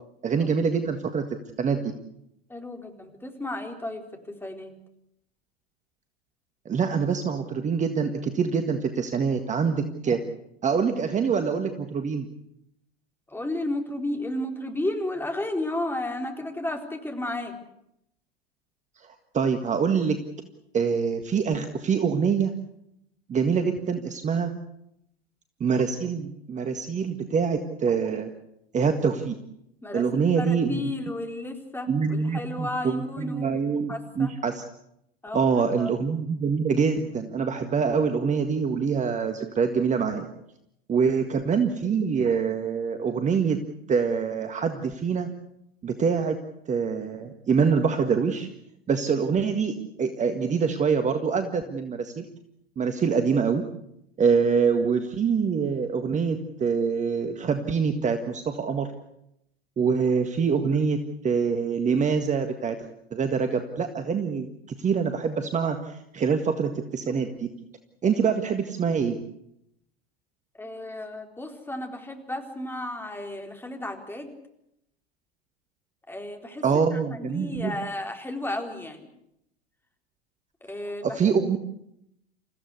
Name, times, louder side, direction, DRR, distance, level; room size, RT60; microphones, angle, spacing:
voice 1, 0.2-1.2 1.6-1.9 6.7-10.2 10.6-12.3 19.0-20.2 20.7-22.5 23.3-24.5 25.6-28.3 28.7-29.4 29.9-30.9 31.9-34.6 35.3-40.3 40.9-43.6 43.9-45.3 45.8-46.4 46.7-48.5 48.9-52.3 52.8-53.6 54.2-58.9 59.8-61.0 61.2-62.8 63.1-64.5 64.8-67.5 68.0-69.2 76.6-77.8 81.0-81.6, right 6 dB, 25° right, 7 dB, 1.8 m, -25 dB
voice 2, 2.5-4.7 13.3-17.5 29.8-33.6 33.9-34.3 35.2-36.0 70.6-74.3 76.1-76.6 76.9-79.1 80.6-81.2, left 1 dB, 5° left, 4 dB, 4.1 m, -33 dB
28.5 x 15.5 x 8.3 m, 0.78 s
figure-of-eight pair, 85°, 31 cm